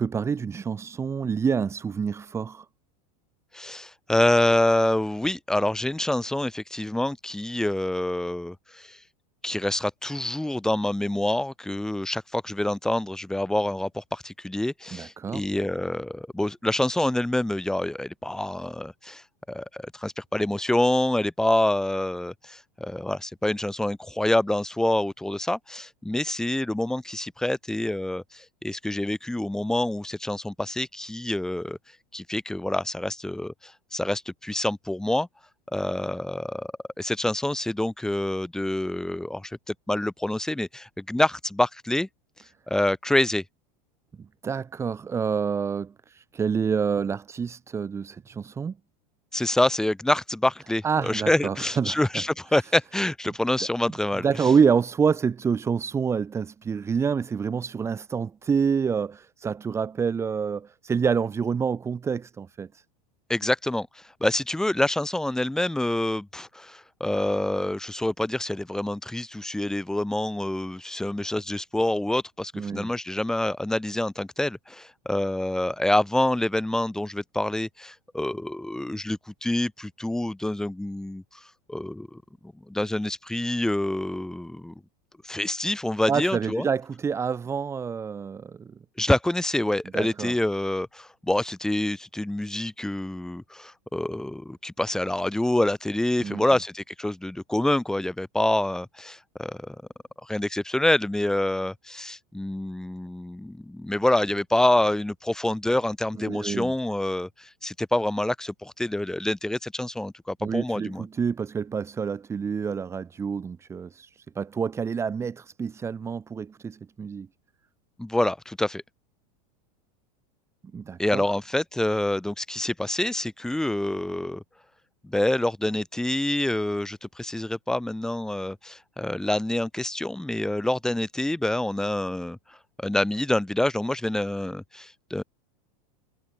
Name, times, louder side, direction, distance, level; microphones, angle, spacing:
voice 1, 0.0-2.7 14.9-15.4 44.4-48.7 50.8-52.2 54.2-62.7 72.5-72.9 86.1-88.7 89.9-90.3 96.2-96.5 106.2-106.7 110.4-114.1 114.3-117.3 120.7-121.2, right 6 dB, 15° right, 5.0 m, -27 dB
voice 2, 3.5-9.0 9.4-31.8 32.1-35.3 35.7-36.7 37.0-42.1 42.7-43.4 49.3-54.3 63.3-63.9 64.2-81.2 81.7-84.7 85.2-86.7 89.0-99.8 100.2-111.1 118.0-118.8 121.0-124.4 125.0-135.2, left 1 dB, 5° left, 7.1 m, -27 dB
supercardioid pair, 175°, 21 cm